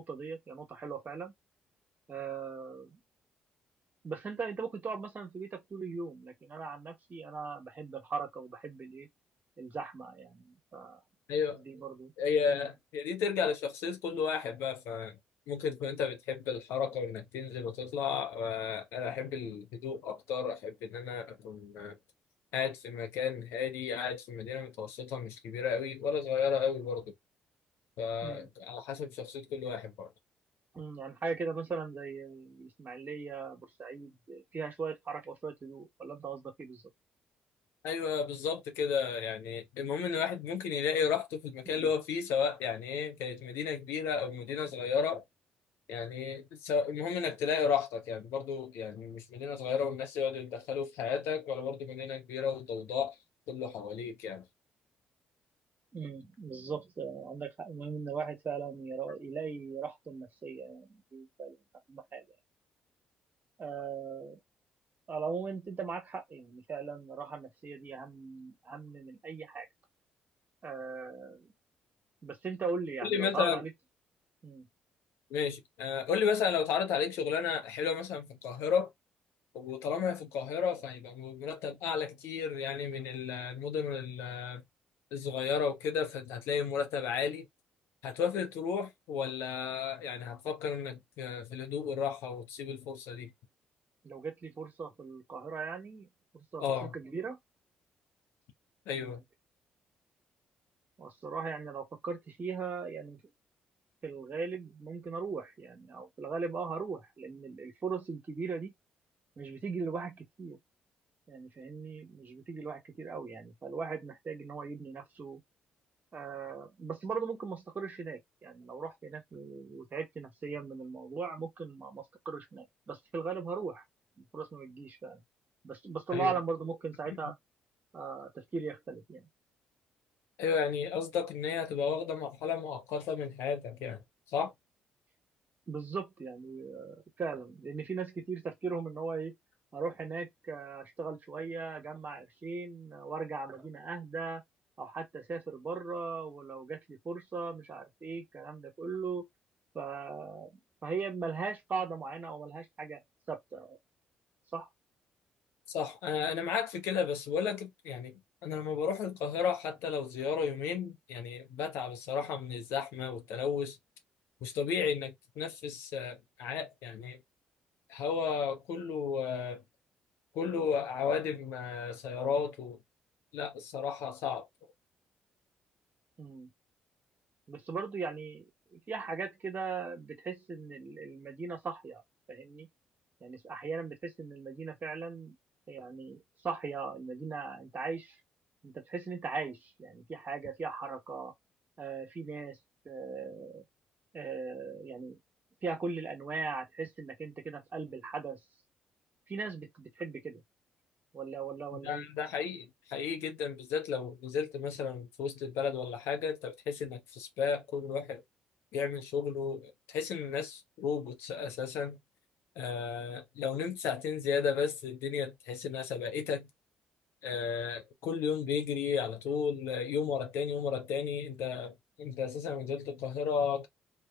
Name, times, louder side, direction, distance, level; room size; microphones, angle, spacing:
voice 1, 0.0-1.3 2.1-3.0 4.0-9.1 9.6-11.0 11.5-12.1 12.5-12.7 28.2-28.5 30.7-36.8 41.8-41.9 55.9-61.6 61.9-62.4 63.6-64.4 65.1-69.7 70.6-71.5 72.2-73.7 74.4-74.7 94.0-96.1 96.3-97.4 98.9-99.1 101.0-103.2 104.0-108.7 109.4-110.6 111.3-115.4 116.1-123.8 124.2-125.2 125.6-127.3 127.9-129.3 135.7-139.4 139.7-144.4 144.8-149.3 149.7-150.5 150.8-153.8 154.5-154.7 176.2-176.5 177.5-182.0 182.3-182.7 183.2-185.3 185.7-188.2 188.6-191.3 191.8-192.6 192.8-193.6 194.1-195.2 195.6-198.4 199.3-200.4 201.1-202.0, right 5 dB, 40° right, 1.1 m, -39 dB
voice 2, 11.3-11.6 12.2-15.2 15.5-22.0 22.5-27.0 28.0-30.1 37.8-45.2 45.9-53.1 53.5-54.4 73.0-73.6 75.3-78.9 79.5-84.6 85.1-87.5 88.0-93.3 96.6-96.9 98.9-99.2 126.1-126.3 130.4-134.0 134.3-134.5 155.7-163.8 164.4-167.2 167.9-169.6 170.3-172.8 173.3-174.5 201.8-208.2 208.7-212.0 212.6-216.5 217.2-223.7, left 6 dB, 70° left, 0.7 m, -33 dB
2.6 x 2.3 x 2.3 m
hypercardioid pair, 45°, 4 cm